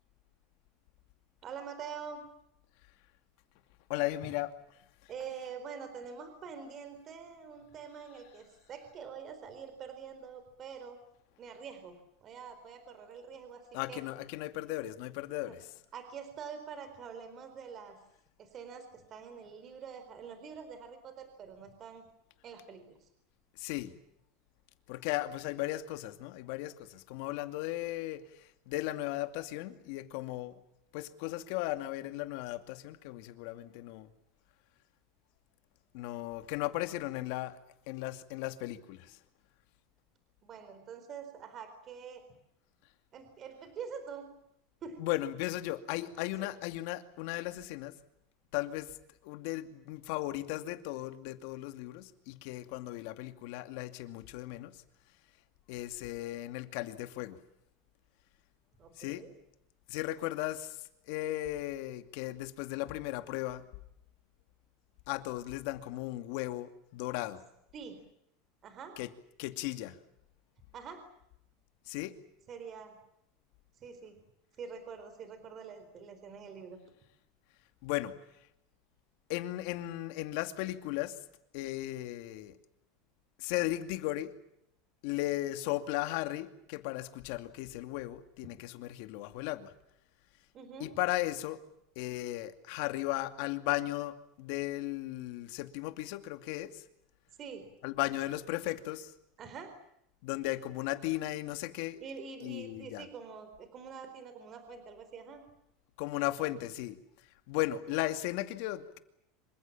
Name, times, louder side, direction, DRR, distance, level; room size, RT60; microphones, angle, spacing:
voice 1, 1.4-2.2 5.1-11.0 11.4-12.0 12.2-14.0 15.4-15.6 15.9-18.0 18.4-22.1 22.4-23.1 40.4-42.2 43.1-44.3 44.8-45.0 46.4-46.5 58.8-59.3 67.7-68.0 68.6-69.0 70.7-71.0 72.5-73.0 73.8-74.2 74.6-76.8 90.5-91.0 97.4-97.7 99.4-99.7 102.0-105.4, right 6 dB, 30° right, 9 dB, 4.3 m, -45 dB
voice 2, 3.9-4.5 13.7-15.6 23.6-23.9 24.9-28.2 28.7-30.5 30.9-34.1 35.9-37.6 37.9-39.2 45.0-47.9 48.5-48.9 49.2-54.7 55.7-57.4 59.0-59.2 59.9-60.8 61.1-63.6 65.1-67.4 69.0-69.1 69.4-70.0 71.9-72.2 77.8-78.1 79.3-81.2 81.5-82.5 83.4-84.3 85.0-89.7 90.8-91.6 92.0-96.8 97.8-99.1 100.2-102.0 102.4-103.0 106.0-107.0 107.5-109.0, left 16 dB, 60° left, 9 dB, 2.4 m, -36 dB
27.5 x 25.0 x 7.4 m, 0.77 s
supercardioid pair, 165°, 0 cm